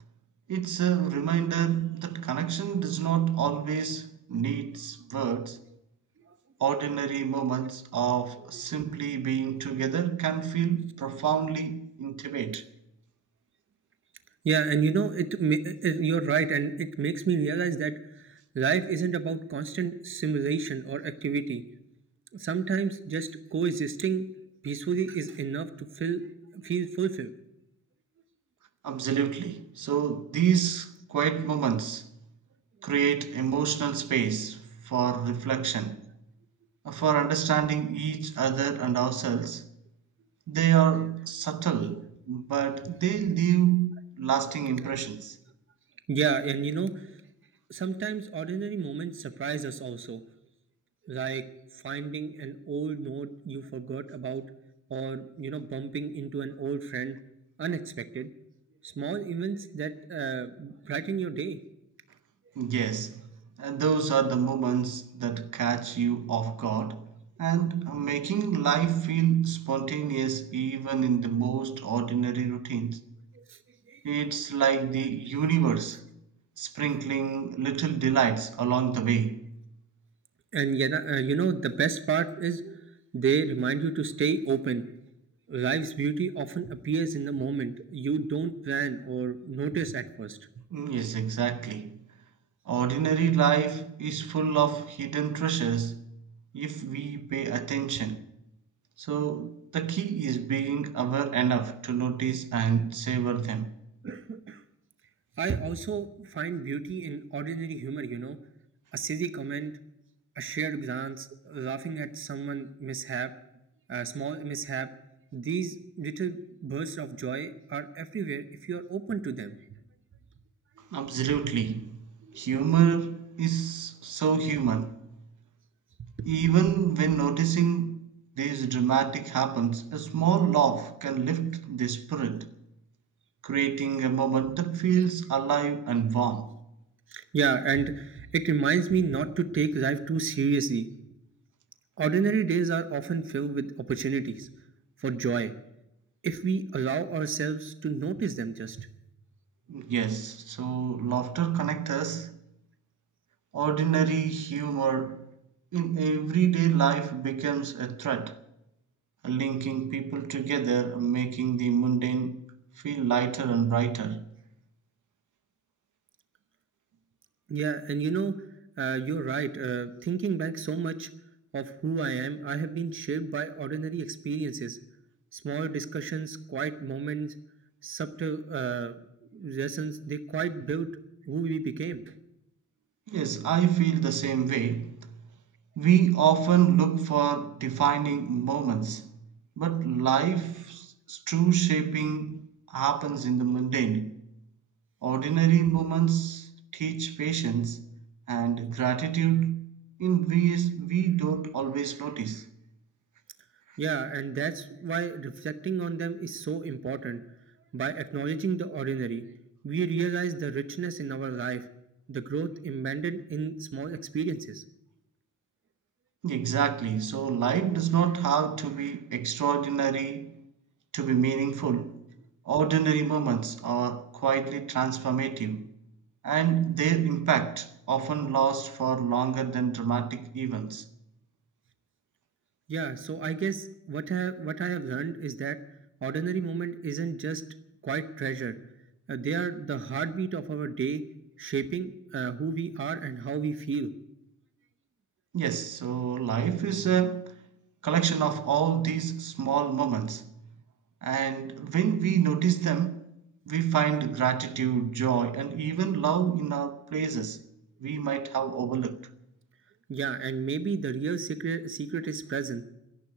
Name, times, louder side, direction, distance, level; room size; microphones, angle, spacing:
voice 1, 0.5-5.6 6.6-12.6 28.8-32.1 32.8-36.0 36.8-39.7 40.5-45.4 62.6-63.1 63.6-67.0 67.4-73.0 74.0-76.0 76.6-79.4 90.7-92.0 92.7-96.0 96.5-98.2 99.0-103.7 120.9-122.0 122.3-125.0 126.2-128.1 128.4-132.5 133.4-136.5 149.7-152.3 153.5-155.3 155.7-158.4 159.2-162.4 162.8-164.3 183.1-184.9 185.8-189.1 189.6-194.2 195.0-197.8 198.3-199.7 200.0-202.5 216.2-220.3 220.9-222.0 222.5-225.7 226.2-230.8 245.3-247.3 247.8-250.3 251.0-253.1 253.5-257.4 257.8-259.0, right 9 dB, 75° right, 0.9 m, -27 dB
voice 2, 14.4-18.0 18.5-21.6 22.3-24.2 24.6-26.2 26.5-27.3 46.1-47.0 47.7-50.2 51.1-51.4 51.8-54.4 54.9-57.2 57.6-58.3 58.8-61.6 73.4-73.6 73.9-74.0 80.5-82.8 83.1-84.8 85.5-90.4 104.0-104.6 105.4-108.4 108.9-109.7 110.4-113.3 113.9-114.9 115.3-119.5 122.2-122.4 137.1-140.9 142.0-144.5 145.0-145.5 146.2-148.9 167.5-168.3 168.8-171.1 171.5-174.8 175.3-177.3 177.8-178.9 179.3-180.9 181.3-182.2 203.8-207.2 207.7-209.2 209.6-211.7 212.1-214.6 232.7-235.6 236.0-237.4 237.8-238.5 239.1-241.0 241.4-243.9 259.9-262.6, right 6 dB, 40° right, 0.9 m, -30 dB
13.0 x 11.5 x 9.4 m
wide cardioid pair, 170°, 31 cm